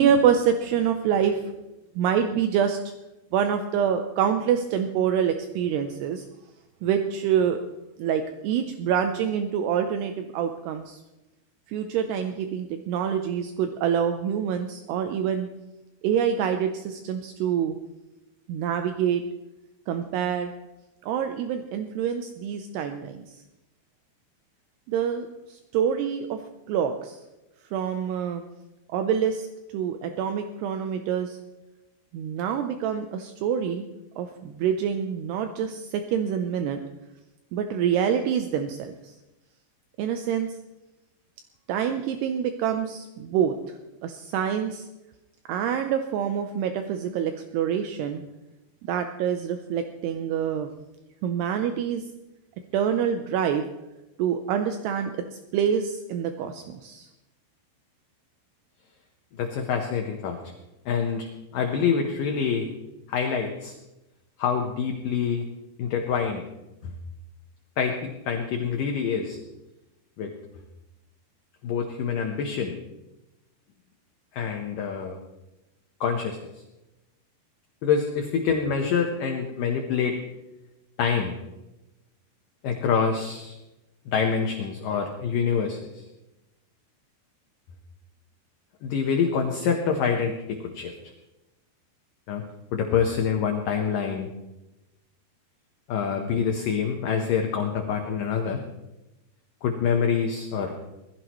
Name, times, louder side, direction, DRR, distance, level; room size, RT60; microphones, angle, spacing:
voice 1, 0.0-1.6 2.0-2.8 3.3-6.2 6.8-7.6 8.0-11.0 11.7-15.5 16.0-17.8 18.5-19.2 19.9-20.5 21.0-23.2 24.9-26.4 26.7-27.2 27.7-28.4 28.9-29.5 29.7-31.4 32.1-33.8 34.2-36.8 37.5-39.1 40.0-40.5 41.7-43.5 44.0-44.9 45.5-48.2 48.9-50.7 51.2-52.0 52.7-53.6 54.2-55.1 55.5-57.1, right 8 dB, 80° right, 6 dB, 2.7 m, -26 dB
voice 2, 59.3-60.5 60.9-62.7 63.1-63.8 64.4-65.5 65.8-66.4 66.8-66.9 67.8-69.4 70.2-70.3 71.6-72.8 74.3-75.2 76.0-76.4 77.8-80.2 81.0-81.3 82.6-83.6 84.1-86.0 88.8-90.9 92.3-92.4 92.7-94.3 95.9-98.6 99.6-100.7, left 6 dB, 65° left, 3 dB, 2.3 m, -26 dB
20.5 x 15.5 x 3.1 m, 0.99 s
omnidirectional pair, 4.9 m